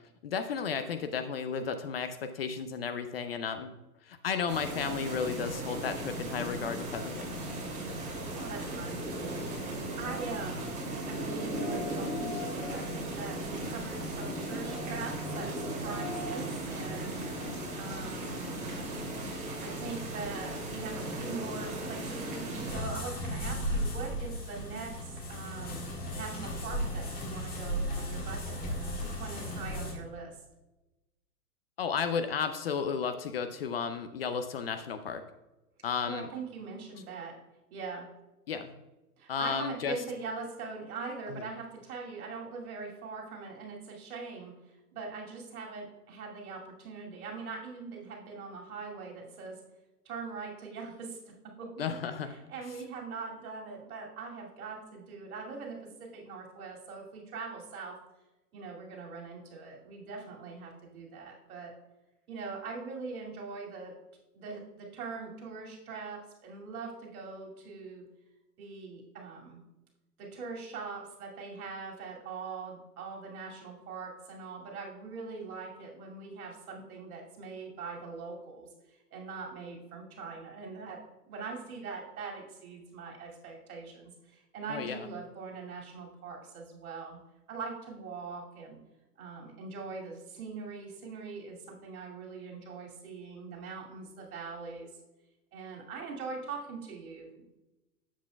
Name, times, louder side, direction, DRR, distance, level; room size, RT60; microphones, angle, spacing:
voice 1, 0.2-3.7 4.1-7.3 31.8-35.2 35.8-36.3 38.5-38.7 39.3-40.0 51.8-52.3 84.7-85.0, left 6 dB, 40° left, 9 dB, 0.5 m, -33 dB
sound 1, 4.5-22.7, right 1 dB, 15° right, 2.5 m, -36 dB
voice 2, 8.3-9.7 10.0-10.7 11.1-17.3 17.8-18.5 19.6-25.9 26.1-30.4 36.0-37.3 37.7-38.1 39.2-49.6 50.0-58.0 58.5-61.7 62.3-64.0 64.3-68.1 68.6-69.6 70.2-87.2 87.5-88.8 89.2-94.9 95.5-97.4, right 4 dB, 60° right, -1 dB, 2.5 m, -42 dB
sound 2, 22.7-29.9, equal, 20° left, 1.6 m, -35 dB
10.5 x 7.6 x 2.2 m, 1.0 s
hypercardioid pair, 125°, 48 cm